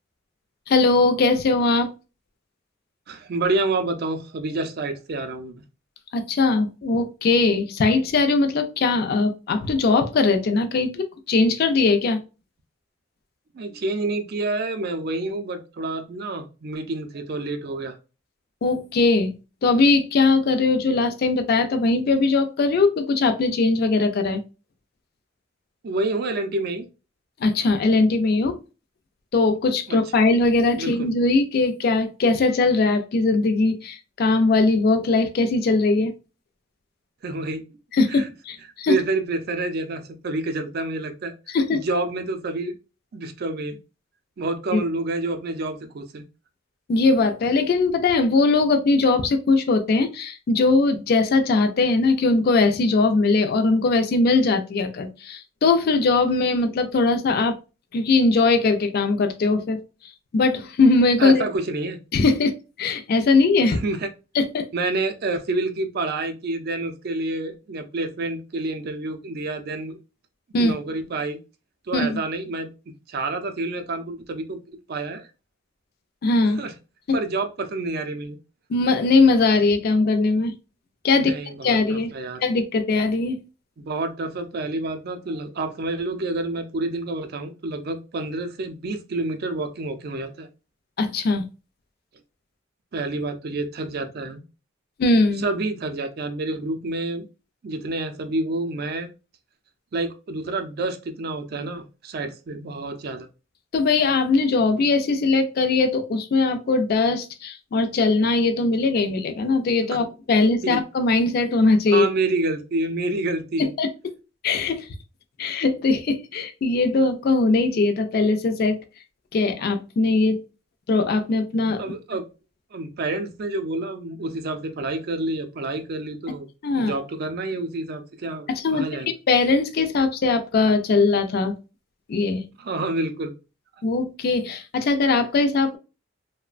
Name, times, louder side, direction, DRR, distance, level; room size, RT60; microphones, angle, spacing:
voice 1, 0.7-1.9 6.1-12.2 18.6-19.3 19.6-24.4 27.4-28.6 29.3-36.1 37.9-38.9 41.5-41.8 44.7-44.8 46.9-57.6 57.9-59.8 60.3-61.5 62.1-62.5 62.8-63.8 64.3-64.7 70.5-70.7 71.9-72.2 76.2-76.6 77.1-77.2 78.7-80.5 81.0-81.3 81.6-82.1 82.4-83.4 91.0-91.4 95.0-95.4 103.7-112.0 113.6-113.9 114.4-114.9 115.4-118.8 119.3-120.4 120.9-121.8 126.6-126.9 128.6-131.5 132.1-132.4 133.8-135.8, left 3 dB, 50° left, 7 dB, 0.3 m, -20 dB
voice 2, 3.1-5.5 13.5-18.0 25.8-26.9 29.9-30.0 30.8-31.1 37.2-37.6 38.1-38.3 38.9-41.3 41.7-42.7 43.1-43.8 44.4-46.2 61.2-62.0 63.7-64.1 64.7-70.0 70.6-71.4 71.9-72.7 73.1-74.6 74.9-75.3 76.6-76.7 77.1-78.4 81.2-82.4 83.8-90.5 92.9-94.4 95.4-97.3 97.6-99.1 99.9-103.3 109.9-110.0 110.6-110.8 111.9-113.7 121.8-122.2 122.7-126.5 126.8-129.1 132.6-133.3, right 2 dB, 50° right, 7 dB, 0.4 m, -28 dB
2.9 x 2.1 x 2.4 m, 0.30 s
head